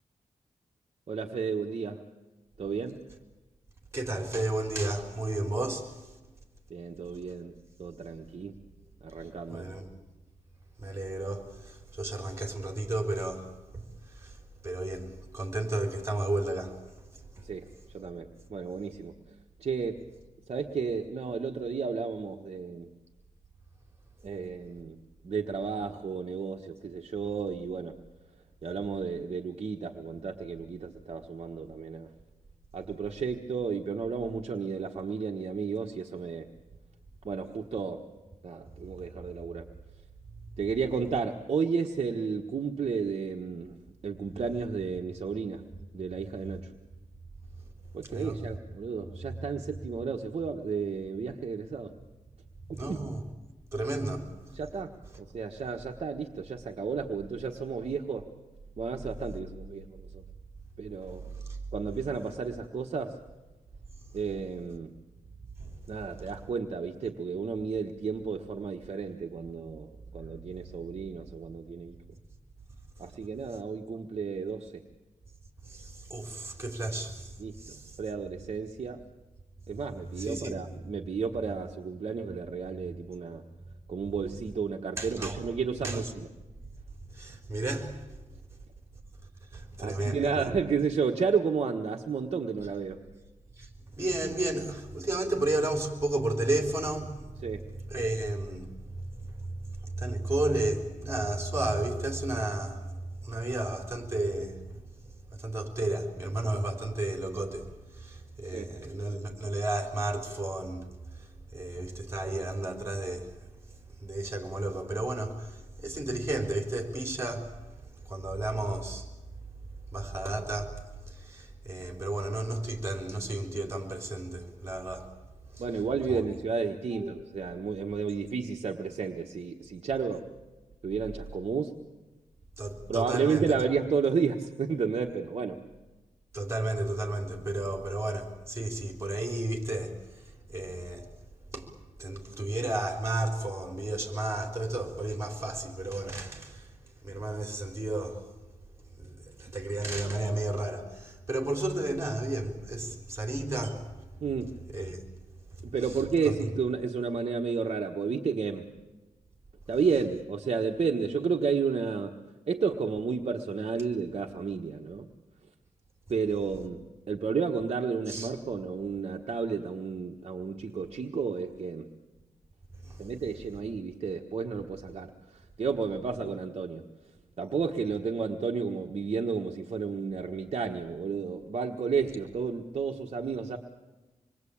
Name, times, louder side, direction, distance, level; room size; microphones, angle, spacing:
voice 1, 1.1-2.0 2.6-3.0 6.7-7.5 7.8-8.5 9.0-9.6 17.4-17.7 17.9-19.1 19.6-20.0 20.5-22.9 24.2-25.0 25.2-27.9 28.6-32.1 32.7-36.5 37.2-38.0 38.4-39.6 40.6-43.7 44.0-45.6 45.9-46.7 47.9-51.9 52.9-53.0 54.5-58.3 58.8-60.2 60.8-61.3 61.7-63.2 64.1-64.9 65.9-69.9 70.1-71.9 73.0-74.7 77.4-79.0 79.7-83.4 83.9-86.3 89.8-93.0 97.4-97.6 108.5-108.7 125.6-130.3 130.8-131.8 132.9-135.6 154.2-154.5 155.6-158.7 159.7-162.2 162.5-165.1 166.1-171.9 173.0-176.8 177.4-183.6, right 5 dB, 50° right, 1.5 m, -32 dB
voice 2, 3.9-6.2 9.5-9.9 10.8-14.4 14.6-16.8 17.3-17.5 48.1-48.4 52.8-53.2 53.7-54.5 61.3-61.6 65.6-65.7 75.6-78.0 80.2-80.6 85.0-85.4 85.8-86.1 87.1-88.0 89.5-90.5 93.6-97.5 97.9-99.1 99.4-104.8 105.3-113.4 114.0-119.1 119.9-125.1 125.5-125.6 126.1-126.2 126.9-127.2 132.6-133.5 136.3-141.1 141.5-141.7 142.0-146.7 147.0-148.3 149.0-153.9 154.7-155.0 156.2-156.5 168.1-168.3 172.8-173.1, right 2 dB, 20° right, 4.3 m, -33 dB
27.0 x 21.5 x 8.7 m
wide cardioid pair, 140°, 13 cm